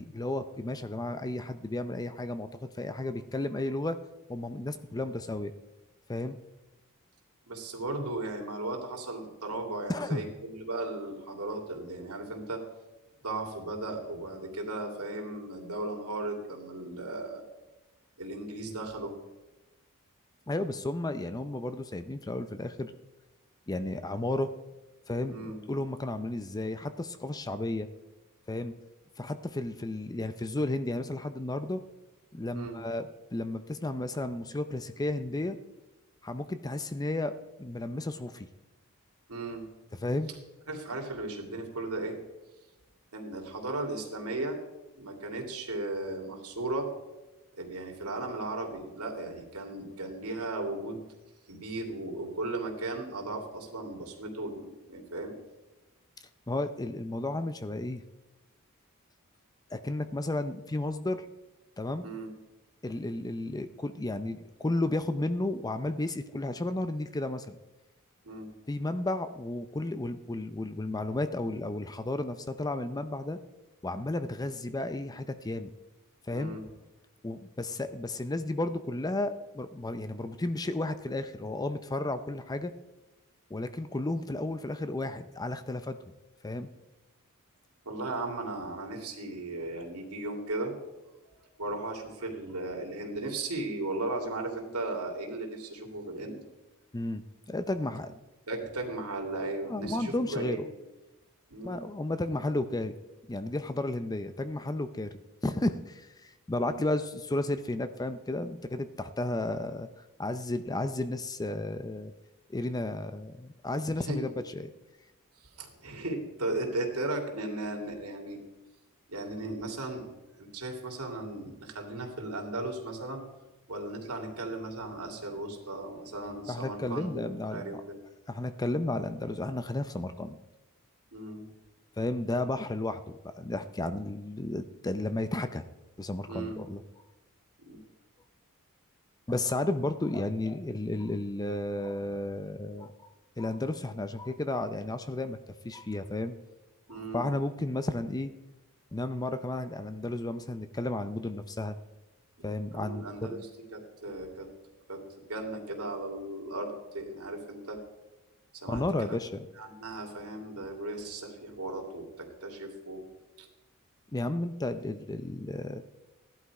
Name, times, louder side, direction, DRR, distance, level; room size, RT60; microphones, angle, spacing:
voice 1, 0.0-4.0 4.3-5.5 6.1-6.4 9.9-10.2 20.5-22.9 23.7-24.5 25.1-27.9 28.5-28.7 29.2-31.8 32.3-35.6 36.2-37.3 37.6-38.5 40.0-40.3 56.5-58.0 59.7-61.3 61.8-62.1 62.8-67.6 68.7-73.4 73.8-75.7 76.2-76.6 77.2-82.7 83.5-86.0 86.4-86.7 96.9-98.1 99.6-100.7 101.6-103.0 103.3-105.1 105.4-109.9 110.2-112.1 112.5-114.7 126.5-127.8 128.3-130.4 132.0-135.7 136.0-136.8 139.3-145.4 145.6-146.3 147.1-148.3 148.9-151.8 152.4-153.4 158.7-159.5 164.1-165.8, left 2 dB, 15° left, 11 dB, 0.5 m, -33 dB
voice 2, 7.5-12.6 13.2-17.4 18.2-19.1 25.3-25.6 32.5-32.8 39.3-39.7 40.7-42.2 43.1-44.6 44.9-46.9 47.5-51.0 51.5-55.4 62.0-62.3 68.2-68.5 76.3-76.6 87.8-90.7 91.6-96.4 98.5-100.6 101.5-101.8 106.6-106.8 114.0-114.2 115.4-118.4 119.1-120.1 120.4-123.2 123.7-128.0 131.1-131.5 136.3-136.6 137.6-137.8 146.9-147.3 152.7-154.5 154.9-157.8 158.6-159.2 159.6-163.0 163.4-163.5, right 2 dB, 90° right, 3 dB, 2.8 m, -36 dB
15.5 x 11.5 x 4.8 m, 1.0 s
head